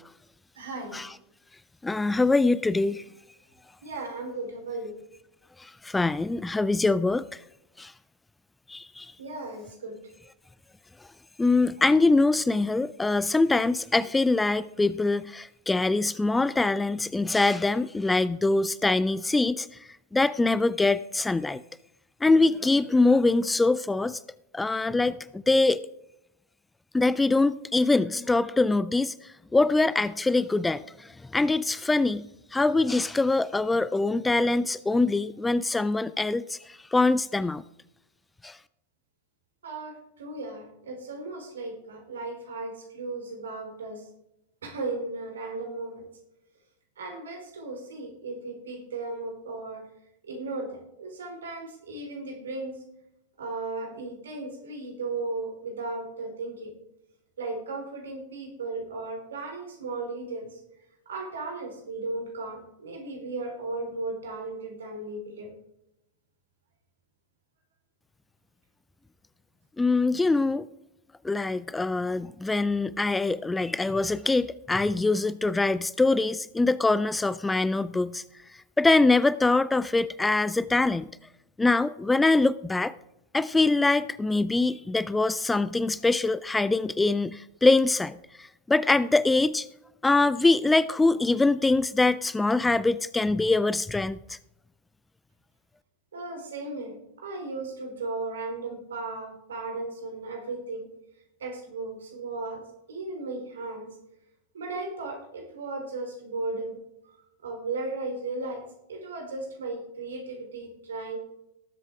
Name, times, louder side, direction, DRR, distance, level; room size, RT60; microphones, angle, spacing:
voice 1, 0.5-1.0 3.8-5.0 9.2-10.0 39.6-44.1 44.6-46.0 47.0-49.8 50.2-52.8 53.4-56.7 57.4-60.6 61.1-65.5 96.1-100.9 101.4-102.6 102.9-103.9 104.5-106.8 107.4-108.6 108.9-111.2, right 3 dB, 65° right, 2 dB, 3.9 m, -36 dB
voice 2, 1.8-3.0 5.6-7.4 7.8-7.9 8.7-9.1 11.4-19.7 20.1-21.6 22.2-24.2 24.5-25.8 26.9-29.1 29.5-32.2 32.5-37.6 38.4-38.6 69.8-70.7 71.2-78.2 78.8-81.1 81.6-82.9 83.3-89.7 90.0-94.4, left 3 dB, 10° left, 17 dB, 0.3 m, -24 dB
19.0 x 8.0 x 3.5 m, 0.84 s
figure-of-eight pair, 90°, 0 cm